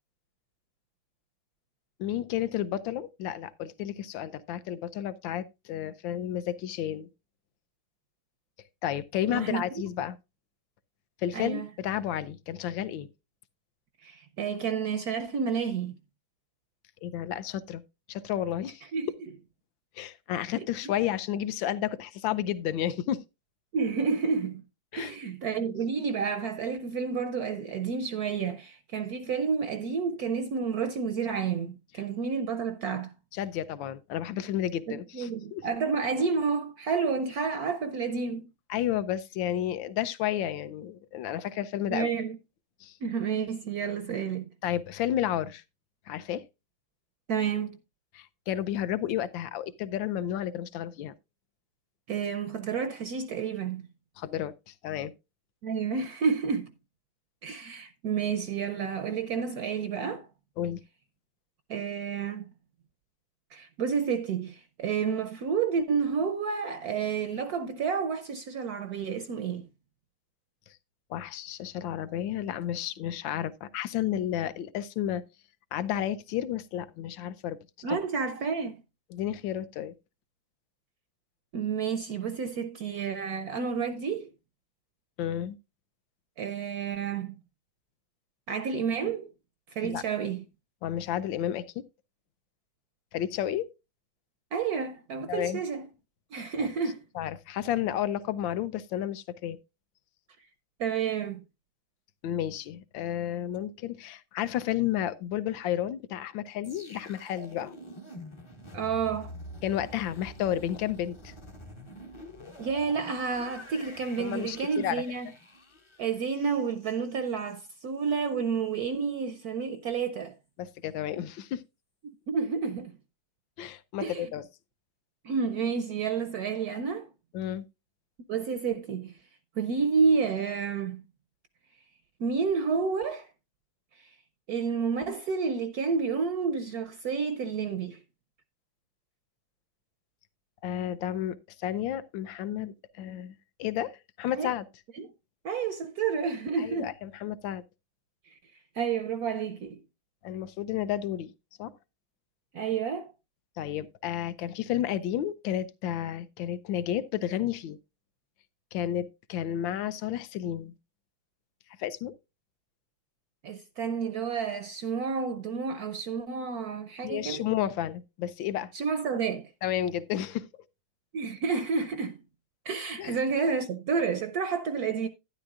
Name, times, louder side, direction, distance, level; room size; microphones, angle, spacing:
voice 1, 2.0-7.1 8.8-10.2 11.2-13.1 17.0-17.8 18.1-18.8 20.0-23.2 24.9-25.2 25.6-25.8 33.3-35.7 38.7-42.1 42.8-43.0 44.6-45.6 46.1-46.4 48.1-51.1 54.2-55.1 60.6-60.8 71.1-75.2 75.7-77.6 77.9-78.0 79.1-79.9 85.2-85.6 89.8-90.0 90.8-91.8 93.1-93.7 95.3-95.6 96.5-96.7 97.1-99.6 102.2-107.7 109.6-111.3 114.2-115.0 120.6-121.6 123.6-124.4 127.3-127.6 140.6-144.7 146.6-147.6 150.2-151.3 151.6-151.7 153.6-157.8 158.7-160.7 161.8-162.1 167.0-168.7 169.6-170.5 173.0-173.2, left 11 dB, 75° left, 1.4 m, -32 dB
voice 2, 9.3-9.6 11.3-11.7 14.0-15.9 18.9-19.1 23.7-24.6 24.9-33.1 34.9-38.5 41.9-42.4 43.0-44.5 47.3-47.8 52.1-53.9 55.6-56.7 57.4-60.3 61.7-62.5 63.5-69.7 77.8-78.8 81.5-84.3 86.4-87.3 88.5-89.3 89.7-90.4 94.5-95.9 96.3-97.0 100.8-101.4 108.7-109.3 112.6-115.3 116.0-120.3 122.3-122.9 124.0-124.3 125.2-127.1 128.3-129.1 129.6-131.0 132.2-133.3 134.5-138.0 144.4-144.5 145.0-145.1 145.4-146.9 148.3-148.4 148.8-149.8 152.5-153.1 163.4-167.4 168.7-169.5 171.1-172.2 172.7-175.1, right 5 dB, 70° right, 0.9 m, -30 dB
sound 1, 106.6-117.7 118.1-118.3, left 1 dB, 30° left, 0.5 m, -47 dB
11.5 x 10.0 x 2.4 m
omnidirectional pair, 2.2 m